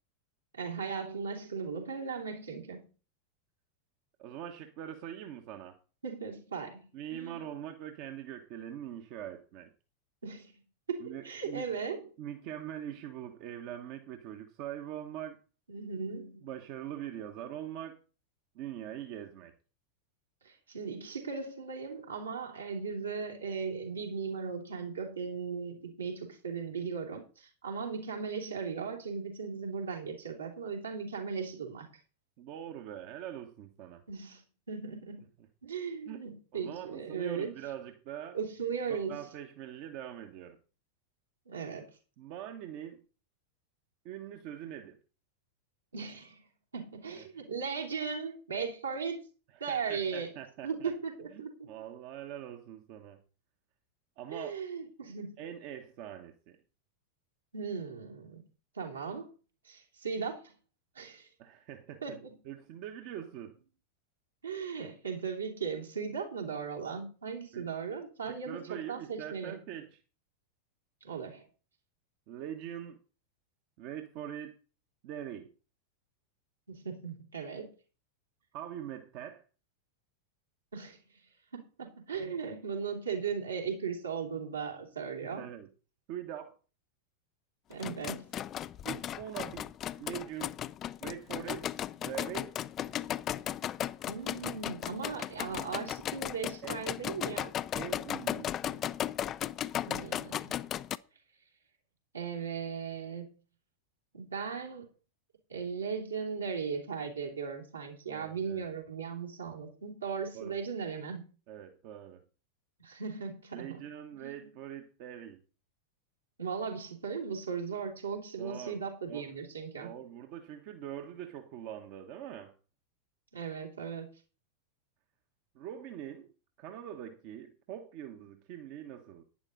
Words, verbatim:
Eee, hayatının aşkını bulup evlenmek çünkü. O zaman şıkları sayayım mı sana? Say. Mimar olmak ve kendi gökdelenini inşa etmek. Mü mü Evet. mükemmel işi bulup evlenmek ve çocuk sahibi olmak. Hı hı. Başarılı bir yazar olmak. Dünyayı gezmek. Şimdi iki şık arasındayım ama, eee, dizi, eee, bir mimar olurken gökdelenini dikmeyi çok istediğini biliyorum ama mükemmel eşi arıyor çünkü bütün dizi buradan geçiyor zaten. O yüzden mükemmel eşi bulmak. Doğru be, helal olsun sana. O Peki, zaman ısınıyoruz evet. birazcık daha. Çoktan Isınıyoruz. seçmeliliğe devam ediyorum. Evet. Barney'nin ünlü sözü nedir? Legend, wait for it, there it. Vallahi helal olsun sana. Ama en efsanesi. Hımm, tamam. Süydap. Hepsini de biliyorsun. E, tabii ki. Süydap mı doğru olan? Hangisi doğru? Sen ya da Şıkları sayayım, çoktan istersen seçmeliyim. seç. Olur. Legend, wait for it, there it. Evet. How you met Ted? Bunu Ted'in, eee, ekürisi olduğunu da söylüyor. Evet. Süydap. Evet. One of it, legend, wait for it, there it. Hımm, ama ya aşıkın değişken değil mi? Evet. Ben, eee, Legendary'yi tercih ediyorum sanki ya. Evet, evet. Bilmiyorum, yanlış olmasın. Doğrusu Doğru. Legendary mi? Evet, doğru. Tamam. Legend, wait for it, there it. Valla bir şey söyleyeyim mi? Bu soru zor. Çoğu kişi buna Zor. Süydap da Zor. diyebilir çünkü. Zor. Burada çünkü dördü de çok kullandı, değil mi? Evet, evet. Robin'in Kanada'daki pop yıldızı kimliği nasıl?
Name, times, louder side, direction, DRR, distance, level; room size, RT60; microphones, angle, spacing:
voice 1, 0.5-2.8 6.0-7.4 10.2-10.5 10.9-12.1 15.7-16.5 20.4-31.9 34.1-35.2 35.6-37.5 38.3-39.1 41.5-41.9 45.9-46.4 46.7-49.2 49.6-50.3 50.6-51.5 54.3-55.4 57.5-58.4 58.7-59.3 59.6-60.4 60.9-61.3 62.0-62.3 64.4-69.6 71.0-71.5 76.7-77.7 80.7-81.0 81.5-85.4 87.7-88.3 94.1-97.5 99.9-100.5 102.1-103.3 104.1-104.9 105.5-111.2 112.8-113.8 114.2-114.3 116.4-119.9 123.3-124.0, right 5 dB, 75° right, 1 dB, 3.1 m, -37 dB
voice 2, 4.2-5.8 6.9-9.7 11.0-11.7 12.2-15.4 16.4-18.0 18.5-19.5 32.4-34.0 36.1-36.2 36.5-38.4 38.9-40.6 42.2-43.0 44.0-45.0 47.1-47.2 49.5-50.9 51.3-53.2 54.2-54.6 55.4-56.6 61.4-63.6 67.5-67.6 68.3-70.0 72.3-73.0 73.8-74.5 75.0-75.5 78.5-79.4 82.2-82.4 85.2-85.7 86.1-86.5 88.8-89.7 90.0-90.6 91.0-91.7 92.0-92.6 96.6-96.8 97.7-98.9 108.1-108.7 110.3-110.5 111.5-112.2 113.5-115.4 118.4-118.8 119.1-119.3 119.8-122.5 125.5-126.3 126.6-129.2, right 10 dB, 45° right, 6 dB, 1.2 m, -43 dB
sound 1, 87.7-101.0, left 11 dB, 30° left, 0.4 m, -36 dB
11.0 x 10.0 x 3.9 m, 0.35 s
figure-of-eight pair, 90°, 0 cm